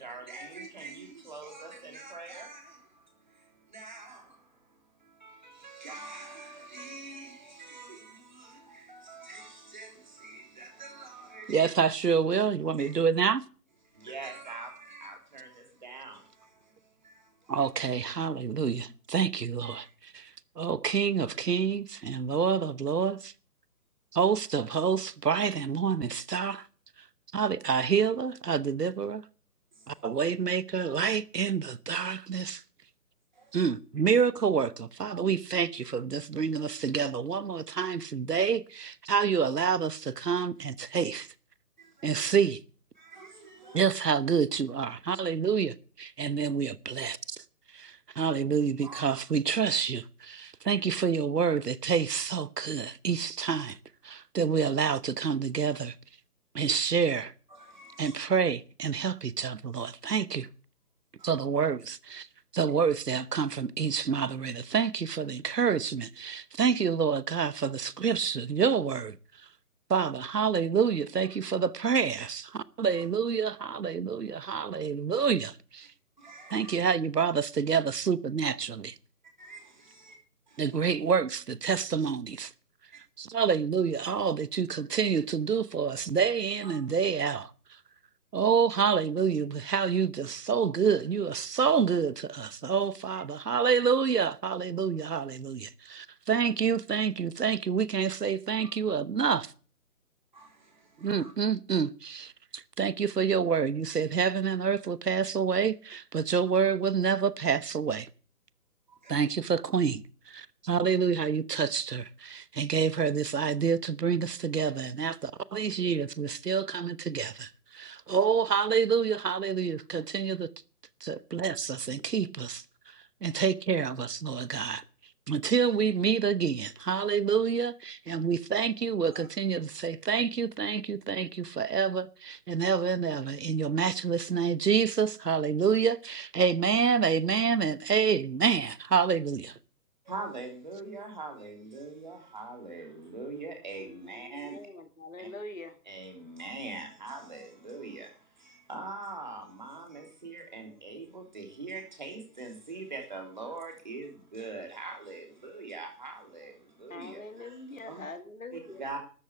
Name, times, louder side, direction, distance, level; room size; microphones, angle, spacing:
voice 1, 0.0-11.7 12.8-13.0 13.9-17.7 19.6-19.9 27.3-27.5 29.8-30.1 33.3-33.6 41.8-42.2 43.0-43.9 48.8-49.1 57.5-58.1 61.2-61.3 73.0-73.1 76.2-76.7 79.4-80.2 80.5-80.8 82.9-83.0 86.6-86.8 98.6-98.7 100.3-101.3 108.9-109.2 129.1-129.3 140.1-144.7 145.2-145.3 145.9-158.0 158.5-159.0, right 3 dB, 30° right, 3.4 m, -44 dB
voice 2, 11.5-13.4 17.5-23.3 24.1-26.7 27.3-29.2 29.9-32.6 33.5-41.3 42.0-42.6 43.7-47.4 47.7-53.8 54.0-55.9 56.5-57.3 58.0-60.5 61.2-62.3 62.5-69.5 69.9-75.9 76.5-79.0 80.6-82.5 83.2-87.8 88.3-99.5 101.0-108.1 109.1-120.5 121.0-124.8 125.3-139.6, right 6 dB, 85° right, 1.1 m, -28 dB
voice 3, 143.8-145.8 156.9-158.8, left 2 dB, 55° left, 2.4 m, -44 dB
13.0 x 8.3 x 8.3 m
hypercardioid pair, 180°, 46 cm